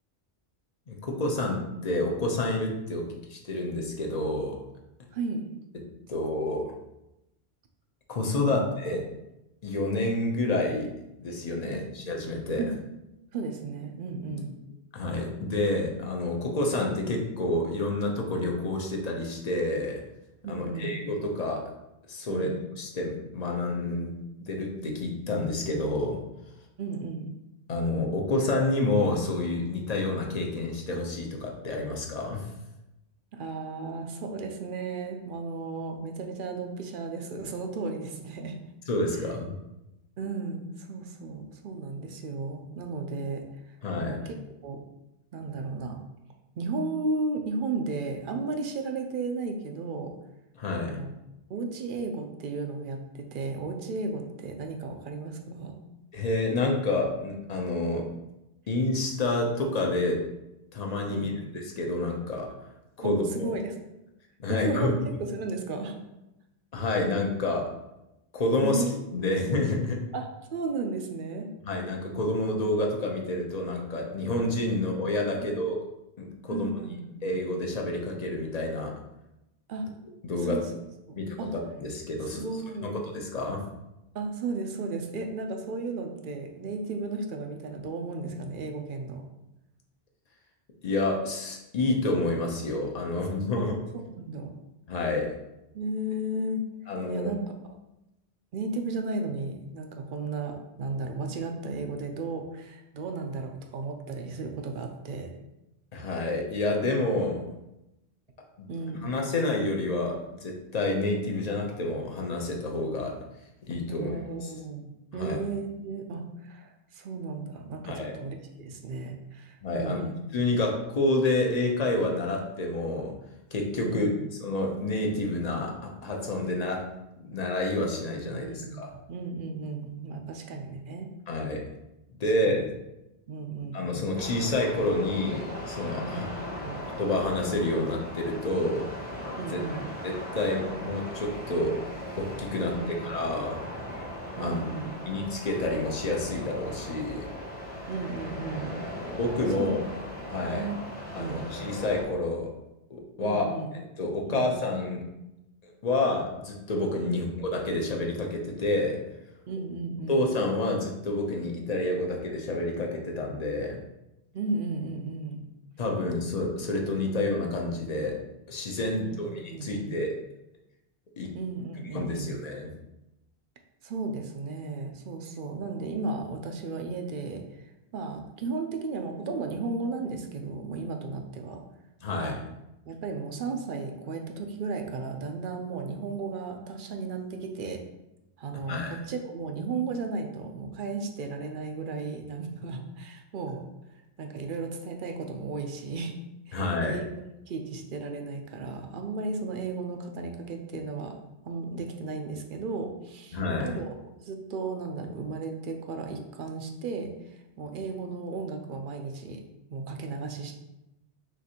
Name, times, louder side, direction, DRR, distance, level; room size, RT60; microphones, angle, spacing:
voice 1, 0.9-3.0 3.3-4.6 6.1-6.7 8.1-9.0 9.6-10.9 11.2-12.6 14.9-20.0 20.5-21.6 22.1-22.5 22.8-24.1 24.4-26.2 27.7-32.5 38.9-39.5 43.8-44.2 50.6-51.0 56.1-58.0 58.7-60.2 60.7-61.3 61.8-62.5 63.0-63.6 64.4-64.9 66.7-67.7 68.3-68.8 69.1-70.0 71.6-75.8 76.2-76.7 77.2-78.9 80.2-80.6 81.1-81.4 81.8-82.4 82.8-83.6 90.8-93.8 94.9-95.3 96.9-97.3 105.9-107.4 109.0-113.1 113.7-114.1 115.1-115.4 117.8-118.1 119.6-120.0 120.3-123.1 123.5-124.1 124.4-126.8 127.2-128.5 128.8-128.9 131.3-131.6 132.2-132.7 133.7-136.2 136.9-138.8 139.5-139.6 140.0-141.8 142.2-143.6 144.4-144.6 145.1-147.3 149.2-149.8 150.3-150.7 151.1-152.5 152.9-153.5 154.0-155.0 155.8-159.0 160.1-163.8 165.8-168.2 168.5-169.3 169.6-170.1 171.2-171.3 171.9-172.7 182.0-182.4 188.7-188.9 196.5-197.0 203.3-203.8, left 2 dB, 45° left, 1 dB, 0.7 m, -28 dB
voice 2, 5.1-5.5 8.5-8.7 11.6-11.8 12.5-12.8 13.3-14.5 20.4-20.9 22.3-22.5 26.8-27.3 33.3-38.6 40.2-43.4 43.9-44.3 44.6-44.8 45.3-46.0 46.6-50.1 50.9-51.1 51.5-55.8 61.1-61.5 63.0-63.8 64.5-66.0 68.6-68.9 70.1-71.5 74.7-74.8 75.3-75.7 76.5-77.2 79.7-79.9 80.4-80.7 81.1-81.5 82.3-83.0 84.1-89.2 93.6-93.7 94.1-94.5 95.7-96.6 97.1-97.5 98.5-105.3 108.7-109.1 113.9-120.1 123.8-124.3 128.2-128.8 129.1-131.1 132.4-132.6 133.3-133.8 136.0-136.2 136.5-136.8 139.3-139.9 142.7-143.0 144.4-145.0 147.9-148.9 149.6-149.7 150.4-150.8 151.2-151.4 153.2-153.7 154.3-154.5 157.0-157.2 159.5-160.2 164.3-165.5 168.9-170.1 171.3-172.4 173.8-177.4 177.9-181.6 182.1-182.4 182.9-187.8 188.4-193.6 194.2-196.1 196.5-197.0 197.5-201.2 201.4-203.9 204.2-207.1 207.6-209.4 209.7-210.6, right 3 dB, 60° right, 4 dB, 0.6 m, -34 dB
sound 1, 134.1-152.0, left 1 dB, 10° left, 0.8 m, -38 dB
6.2 x 2.5 x 2.8 m, 0.92 s
omnidirectional pair, 1.1 m